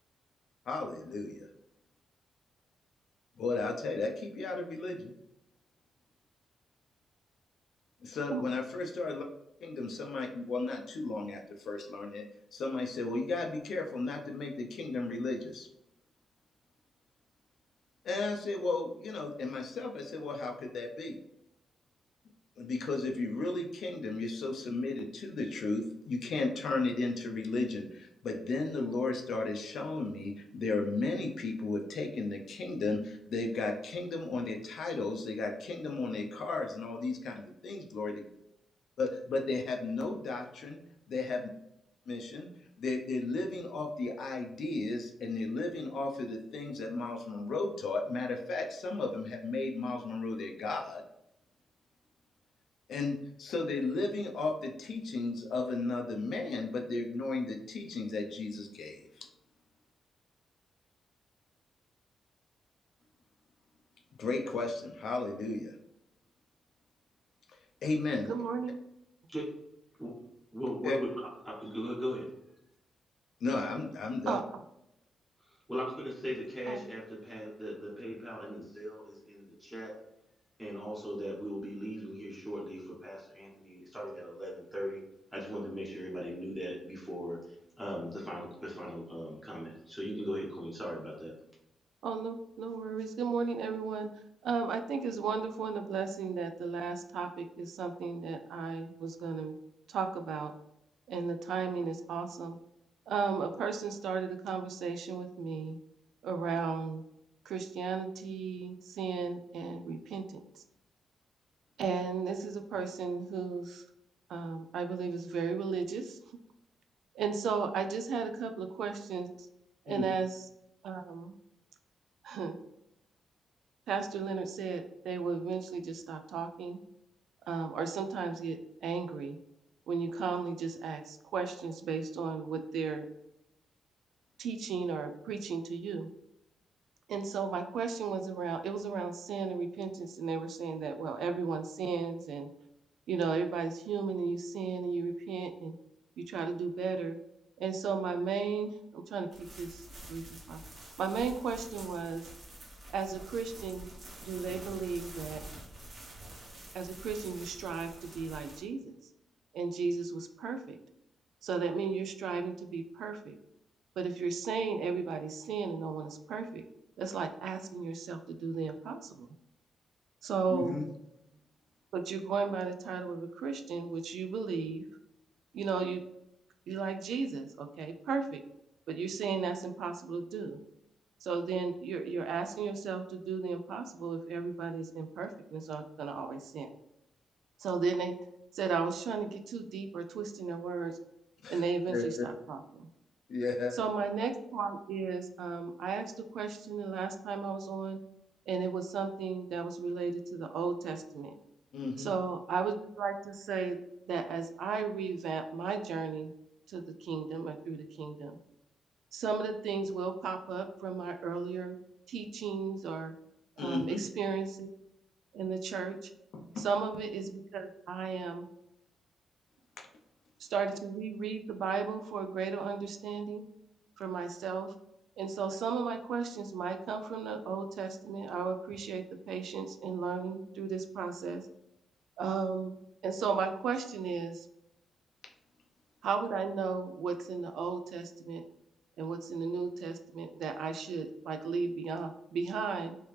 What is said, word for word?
Hallelujah. Boy, I'll tell you, that keep you out of religion. So when I first started learning kingdom, somebody, well, not too long after first learning it, somebody said, well, you got to be careful not to make the kingdom religious. And I said, well, you know, and myself, I said, well, how could that be? Because if you're really kingdom, you're so submitted to the truth, you can't turn it into religion. But then the Lord started showing me there are many people who have taken the kingdom. They've got kingdom on their titles. They got kingdom on their cars and all these kinds of things, glory to God. But, but they have no doctrine. They have mission. They're, they're living off the ideas, and they're living off of the things that Miles Monroe taught. Matter of fact, some of them have made Miles Monroe their God. And so they're living off the teachings of another man, but they're ignoring the teachings that Jesus gave. Great question. Hallelujah. Amen. Good morning. Jay, well, well, well, go ahead. No, I'm I'm done. Oh. Well, I was going to say the Cash App, the, the, the PayPal, and the Zelle is in the chat. And also that we will be leaving here shortly for Pastor Anthony, starting at eleven thirty. I just wanted to make sure everybody knew that before um, the final the final um, comment. So you can go ahead, Queen. Sorry about that. Oh, no, no worries. Good morning, everyone. Um, I think it's wonderful and a blessing that the last topic is something that I was going to talk about, and the timing is awesome. Um, a person started a conversation with me around Christianity, sin, and repentance. And this is a person who's, um, I believe, is very religious. And so I just had a couple of questions. And as um, Pastor Leonard said, they will eventually just stop talking, um, or sometimes get angry when you calmly just ask questions based on what they're teaching or preaching to you. And so my question was around, it was around sin and repentance, and they were saying that, well, everyone sins, and, you know, everybody's human, and you sin, and you repent, and you try to do better. And so my main, I'm trying to keep this brief as possible. My main question was, as a Christian, do they believe that, as a Christian, you strive to be like Jesus, and Jesus was perfect. So that means you're striving to be perfect. But if you're saying everybody's sin and no one is perfect, that's like asking yourself to do the impossible. So, mm-hmm. But you're going by the title of a Christian, which you believe, you know, you you like Jesus, okay, perfect. But you're saying that's impossible to do. So then you're you're asking yourself to do the impossible if everybody's imperfect and so gonna always sin. So then they said I was trying to get too deep or twisting their words, and they eventually stopped talking. Yeah. So my next part is, um, I asked a question the last time I was on, and it was something that was related to the Old Testament. Mm-hmm. So I would like to say that as I revamp my journey to the kingdom or through the kingdom, some of the things will pop up from my earlier teachings or um, mm-hmm. experiences in the church. Some of it is because I am started to reread the Bible for a greater understanding for myself. And so some of my questions might come from the Old Testament. I would appreciate the patience in learning through this process. Um, and so my question is, how would I know what's in the Old Testament and what's in the New Testament that I should like leave beyond, behind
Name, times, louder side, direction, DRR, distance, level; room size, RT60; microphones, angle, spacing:
voice 1, 0.7-1.5 3.4-5.1 8.0-9.3 9.6-12.2 12.5-15.7 18.0-21.2 22.6-38.1 39.0-40.8 41.1-41.5 42.1-42.5 42.8-51.0 52.9-59.3 64.2-65.8 67.8-68.3 70.8-71.0 73.4-74.4 119.9-120.0 170.5-170.9 191.4-191.6 191.9-192.3 193.3-193.7 201.7-202.1 213.6-214.0 216.3-216.6 219.8-219.9, left 3 dB, 60° left, 3 dB, 0.5 m, -34 dB
voice 2, 68.3-68.8 74.3-74.4 76.7-76.8 92.0-94.1 94.4-99.5 99.9-100.5 101.1-102.6 103.1-105.8 106.2-107.0 107.5-110.6 111.8-113.8 114.3-116.2 117.1-119.3 119.9-120.4 120.8-121.3 122.2-122.6 123.9-126.8 127.5-129.4 129.9-133.0 134.4-136.1 137.1-142.5 143.1-145.7 146.2-147.2 147.6-149.8 150.1-150.6 151.0-152.2 152.9-153.9 154.2-155.4 156.7-158.9 159.5-160.8 161.4-163.4 164.0-166.6 167.0-169.3 170.2-170.8 171.9-174.9 175.5-176.0 176.7-178.4 178.9-180.6 181.2-186.7 187.6-188.2 188.5-191.0 191.5-192.9 193.7-198.0 198.5-201.3 202.0-203.8 204.1-206.3 206.7-208.4 209.1-211.8 212.1-213.1 213.6-214.7 215.3-216.1 216.6-218.5 220.4-223.4 224.0-224.7 225.2-231.4 232.2-232.8 233.0-234.5 236.0-238.4 239.0-243.0, right 5 dB, 85° right, 7 dB, 0.3 m, -35 dB
voice 3, 70.5-72.3 75.7-79.9 80.6-85.0 85.3-91.3, equal, 5° right, -6 dB, 1.2 m, -39 dB
sound 1, 149.3-158.6, right 1 dB, 40° right, 1.0 m, -48 dB
3.1 x 2.9 x 3.2 m, 0.81 s
wide cardioid pair, 175°, 0 cm